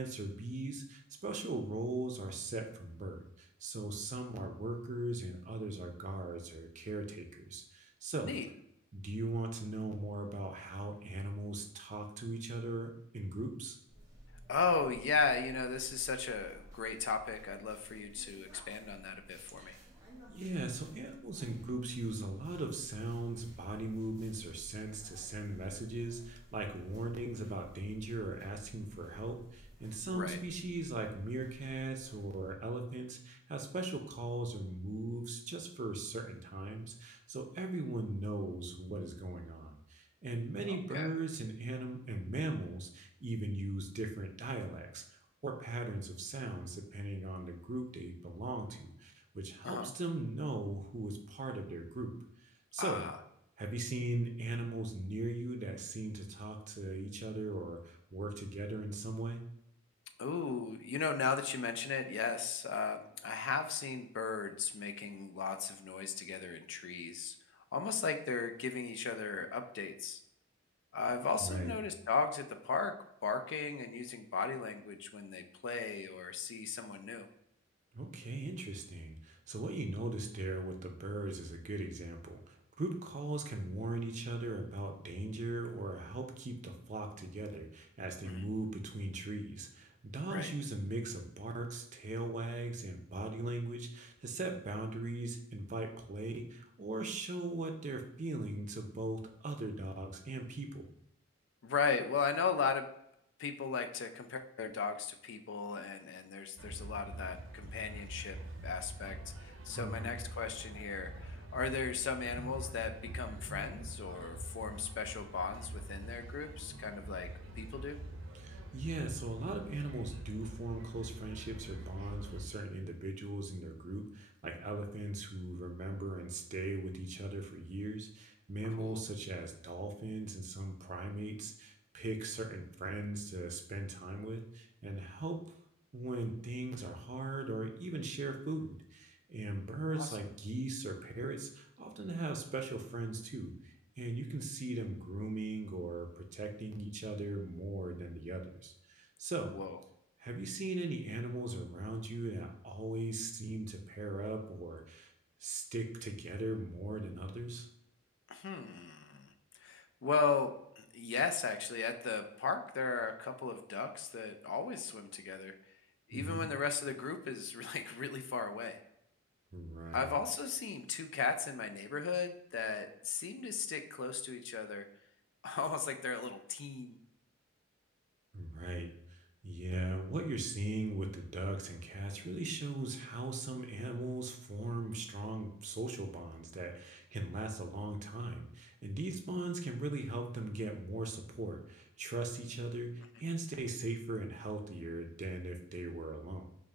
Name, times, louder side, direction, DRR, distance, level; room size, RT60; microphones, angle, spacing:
voice 1, 0.0-8.3 8.9-13.8 19.6-19.9 20.3-45.0 45.4-52.2 52.4-53.0 53.6-59.4 71.4-71.7 77.9-100.9 106.7-106.8 109.8-110.2 118.3-135.4 135.9-149.5 150.2-155.1 155.4-157.7 166.1-166.4 169.5-170.1 178.3-196.5, right 2 dB, 40° right, 4 dB, 0.5 m, -40 dB
sound 1, 13.9-32.5, equal, 15° right, 0.9 m, -56 dB
voice 2, 14.5-19.8 30.1-30.4 40.7-41.1 49.6-49.9 52.8-53.2 60.2-67.3 67.7-70.2 70.9-72.9 73.2-77.3 88.2-88.5 90.3-90.5 101.6-102.9 103.4-108.4 108.6-117.3 117.6-118.0 128.8-129.0 140.0-140.2 149.5-149.8 158.3-159.3 159.6-160.5 160.8-165.5 166.1-168.8 169.9-174.8 175.4-177.0, left 5 dB, 65° left, 8 dB, 0.4 m, -36 dB
sound 2, 106.6-122.5, right 1 dB, 90° right, 0.5 m, -46 dB
3.4 x 2.5 x 3.6 m, 0.76 s
head